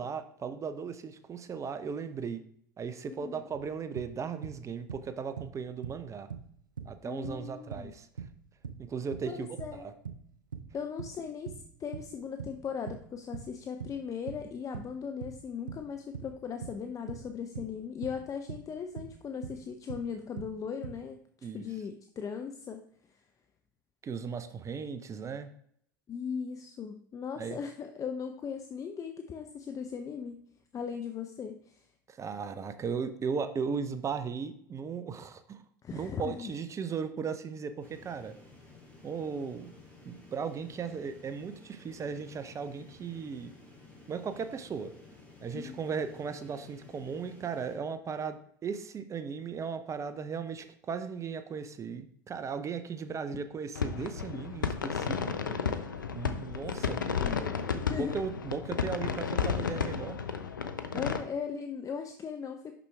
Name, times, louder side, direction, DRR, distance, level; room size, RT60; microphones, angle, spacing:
voice 1, 0.0-2.4 2.8-6.3 6.8-8.1 8.8-9.5 9.8-9.9 21.4-21.7 24.0-25.5 27.4-27.6 32.1-35.6 35.9-38.4 39.0-39.7 40.1-43.5 44.1-44.9 45.4-57.1 58.0-60.2, right 6 dB, 30° right, 10 dB, 0.6 m, -37 dB
voice 2, 3.1-3.5 7.0-7.9 9.3-9.9 10.7-22.8 26.1-30.4 30.7-31.9 35.8-36.5 45.5-45.7 57.2-57.6 57.9-58.2 60.9-62.8, left 6 dB, 30° left, 6 dB, 0.6 m, -38 dB
sound 1, 3.5-4.6 4.9-6.0 6.3-12.1 12.4-19.6 19.9-21.0, right 7 dB, 90° right, 0.6 m, -42 dB
sound 2, 37.8-47.8, left 2 dB, 15° left, 2.9 m, -54 dB
sound 3, 53.8-61.2, left 6 dB, 85° left, 0.5 m, -32 dB
6.0 x 6.0 x 3.4 m, 0.65 s
hypercardioid pair, 75°, 10 cm